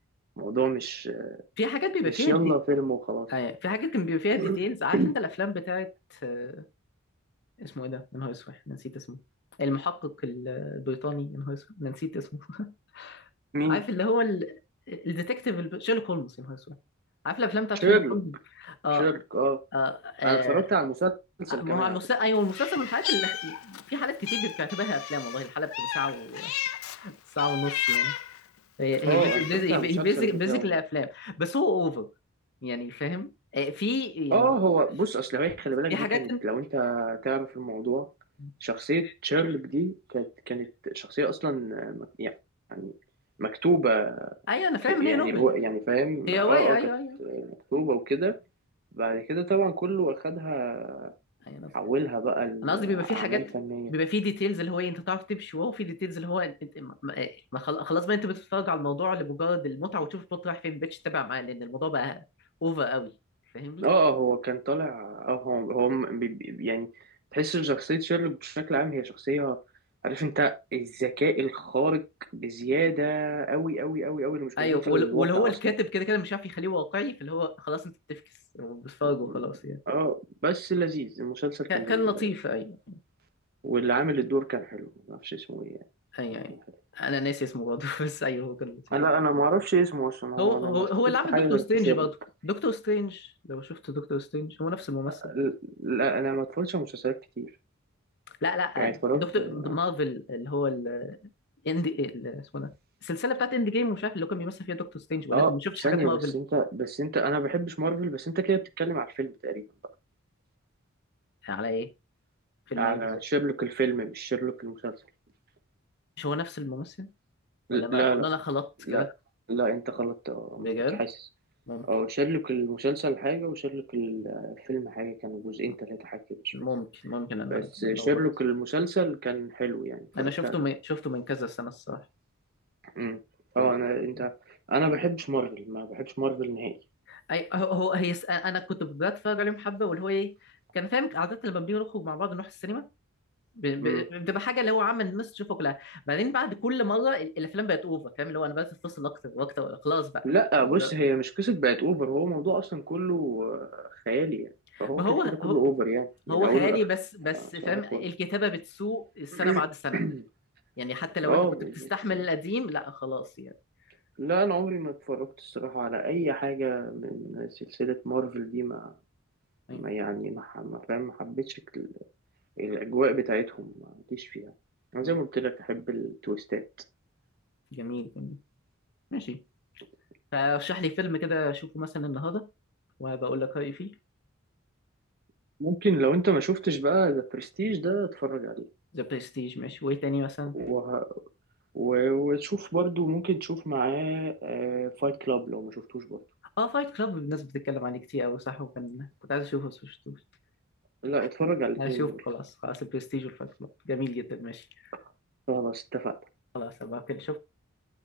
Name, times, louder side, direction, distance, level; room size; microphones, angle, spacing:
voice 1, 0.4-1.4 2.0-3.3 4.3-4.6 4.9-5.1 13.5-13.8 17.8-18.2 18.9-19.6 20.2-22.0 29.1-30.8 34.3-38.1 38.6-42.3 42.7-42.9 43.4-44.3 44.9-46.9 47.2-48.3 48.9-51.1 51.7-53.9 63.8-66.9 67.3-69.6 70.0-72.0 72.3-75.5 79.2-79.3 79.9-82.2 83.6-85.8 88.9-90.8 91.3-92.1 95.1-97.5 98.8-99.5 105.3-105.5 105.8-109.6 112.8-114.9 117.7-118.2 118.9-119.1 119.5-121.1 121.9-126.5 127.4-130.5 133.0-133.2 133.5-134.3 134.7-136.7 143.8-144.0 150.2-154.5 154.8-155.0 155.4-156.8 157.3-158.0 159.3-159.6 159.9-160.2 161.2-162.2 164.2-168.9 169.7-171.9 172.6-174.5 174.9-176.6 185.6-188.7 190.5-191.2 191.7-196.2 201.0-202.2 205.5-206.1, right 3 dB, 50° right, 1.0 m, -28 dB
voice 2, 1.6-2.5 3.3-5.9 6.2-6.6 7.6-9.2 9.6-13.2 13.7-14.6 14.9-16.7 17.2-18.3 18.6-19.1 19.7-20.6 21.6-26.5 26.9-28.1 28.8-32.1 32.6-34.5 35.9-36.4 38.4-38.5 44.5-45.5 46.3-47.2 51.5-51.7 52.6-53.5 53.9-62.2 62.6-63.1 63.5-63.8 74.6-77.8 78.1-78.2 78.5-79.8 81.7-83.0 86.1-86.6 86.9-88.8 90.4-92.1 92.4-95.3 98.4-101.2 101.6-102.7 103.0-106.3 111.4-111.9 112.7-113.0 116.2-117.1 117.7-119.1 120.6-121.0 121.7-121.9 126.5-128.2 130.2-132.0 133.6-133.7 137.1-140.3 140.7-142.9 143.6-150.2 150.7-150.9 154.8-155.6 156.3-160.0 160.8-161.4 161.9-163.5 169.7-169.8 175.0-175.1 177.7-178.4 179.1-179.4 180.3-182.5 183.0-183.9 188.9-190.5 196.6-200.2 201.4-201.5 201.8-204.6 206.5-207.4, left 3 dB, 55° left, 0.9 m, -30 dB
Meow, 22.5-23.9 24.2-27.0 27.4-28.4 28.9-29.7, left 12 dB, 85° left, 0.4 m, -32 dB
8.7 x 8.7 x 2.4 m
head